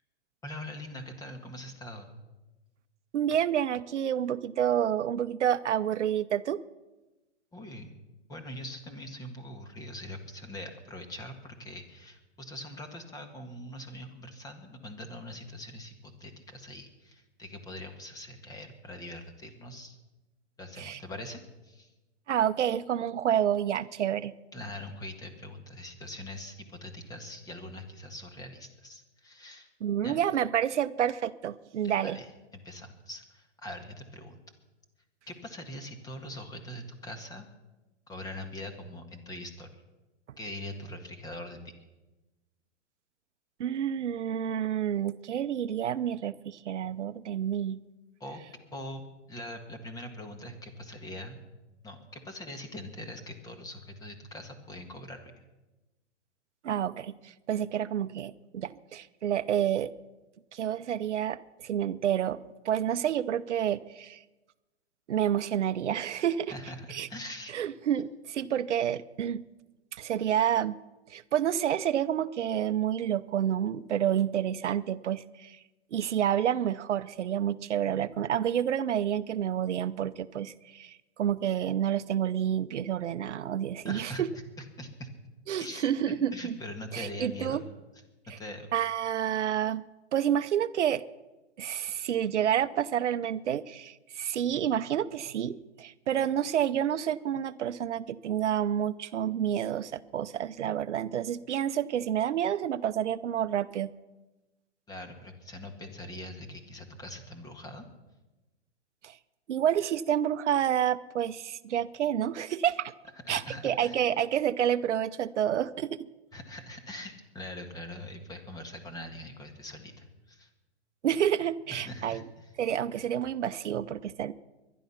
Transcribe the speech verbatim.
Hola, hola Linda, ¿qué tal? ¿Cómo has estado? Bien, bien, aquí un poquito, un poquito aburridita, ¿tú? Uy, bueno, yo estoy, también estoy un poco aburrido, sería cuestión de aprovechar porque justo hace un rato estaba con unos amigos conversando y me contaron unas situaciones hipotéticas ahí de qué podríamos hacer. Y a ver, para divertirnos, lo hacemos, ¿te parece? Ah, ok, es como un juego, ya, chévere. Claro, un jueguito de preguntas, de situaciones hipotéticas y algunas quizás surrealistas. Mm, ¿Ya? ya, me parece perfecto. Dale. Dale, empezamos. A ver, yo te pregunto, ¿qué pasaría si todos los objetos de tu casa cobraran vida como en Toy Story? ¿Qué diría tu refrigerador de ti? Mm, ¿qué diría mi refrigerador de mí? O, o la, la primera pregunta es ¿qué pasaría? No, ¿qué pasaría si te enteras que todos los objetos de tu casa pueden cobrar vida? Ah, ok. Pensé que era como que, ya. Le- eh, ¿qué pasaría si me entero? Pues no sé, yo creo que me emocionaría. Sí, porque sería, pues no sé, sería como que muy loco, ¿no? Pero interesante, pues. Y si hablan mejor, sería muy chévere hablar con, aunque yo creo que me dirían que me odian porque pues como que no los tengo limpios, ordenados y así. Pero no te daría ¿Y miedo. tú? No te... Ah, pues imagino que si llegara a pasar realmente, sí, imagino que sí, pero no sé, yo no soy como una persona que tenga muchos miedos a cosas, la verdad. Entonces pienso que si me da miedo se me pasaría como rápido. Claro, pero quizá no pensarías de que quizá tu casa está embrujada. Igual y si está embrujada, pues ya que, ¿no? Que hay que, hay que sacarle provecho a todo. Claro, claro, y puedes conversar con alguien ahí cuando estés solita. Ay, sería, aunque sería muy invasivo porque estar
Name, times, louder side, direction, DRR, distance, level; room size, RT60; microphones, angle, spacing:
voice 1, 0.4-2.2 7.5-8.0 8.3-20.0 20.6-21.9 24.5-29.7 30.0-30.2 32.0-34.4 35.3-37.5 38.1-39.7 40.4-41.7 48.2-48.4 48.7-49.0 49.3-51.4 51.8-55.3 66.5-67.6 83.8-84.2 84.6-85.1 85.6-87.6 88.3-88.7 104.9-107.8 113.3-114.1 116.3-120.5 121.7-122.5, left 1 dB, 10° left, 6 dB, 1.7 m, -42 dB
voice 2, 3.1-6.6 20.8-21.0 22.3-24.3 29.8-32.2 43.6-47.8 56.6-59.9 60.5-62.4 62.6-64.2 65.1-66.5 66.9-67.1 67.5-69.4 69.9-70.8 71.1-75.6 75.9-84.3 85.5-86.6 86.9-87.6 88.3-88.4 88.7-89.8 90.1-91.0 91.6-103.9 109.0-109.2 109.5-112.9 113.3-116.0 121.0-122.2 122.6-124.3, right 10 dB, 80° right, 14 dB, 0.7 m, -29 dB
21.5 x 11.5 x 5.8 m, 1.1 s
hypercardioid pair, 140°, 35 cm